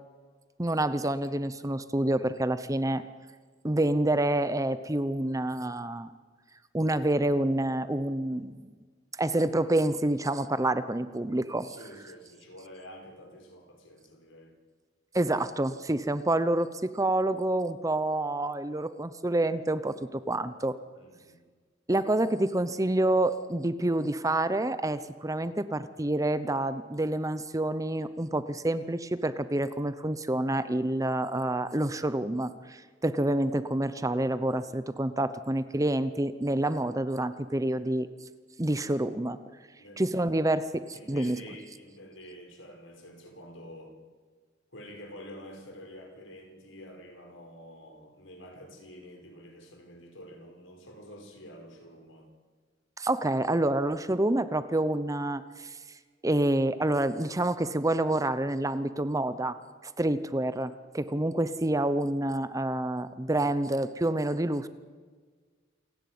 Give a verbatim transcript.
non ha bisogno di nessuno studio, perché alla fine vendere è più una, un avere un, un essere propensi, diciamo, a parlare con il pubblico. Ci vuole anche tantissima pazienza, direi. Esatto, sì, sei un po' il loro psicologo, un po' il loro consulente, un po' tutto quanto. La cosa che ti consiglio di più di fare è sicuramente partire da delle mansioni un po' più semplici per capire come funziona il, uh, lo showroom, perché ovviamente il commerciale lavora a stretto contatto con i clienti nella moda durante i periodi di showroom. Ci sono diversi... Dimmi, scusa. Intendi, cioè, nel senso, quando quelli che vogliono essere riacquirenti arrivano nei magazzini di quelli che sono i venditori, non, non so cosa sia lo showroom. Ok, allora lo showroom è proprio un... eh, allora, diciamo che se vuoi lavorare nell'ambito moda, streetwear, che comunque sia un uh, brand più o meno di lusso,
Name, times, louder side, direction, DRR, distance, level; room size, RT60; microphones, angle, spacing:
voice 1, 0.6-3.0 3.6-6.1 6.7-8.7 9.2-11.8 15.1-20.8 21.9-38.1 38.6-39.4 40.0-41.4 53.0-55.8 56.2-59.6 59.8-64.7, right 1 dB, 15° right, 13 dB, 0.8 m, -28 dB
voice 2, 11.7-14.6 21.0-21.4 39.8-40.0 40.9-43.9 44.7-52.3, equal, 85° left, 3 dB, 5.4 m, -48 dB
28.0 x 11.0 x 9.5 m, 1.5 s
head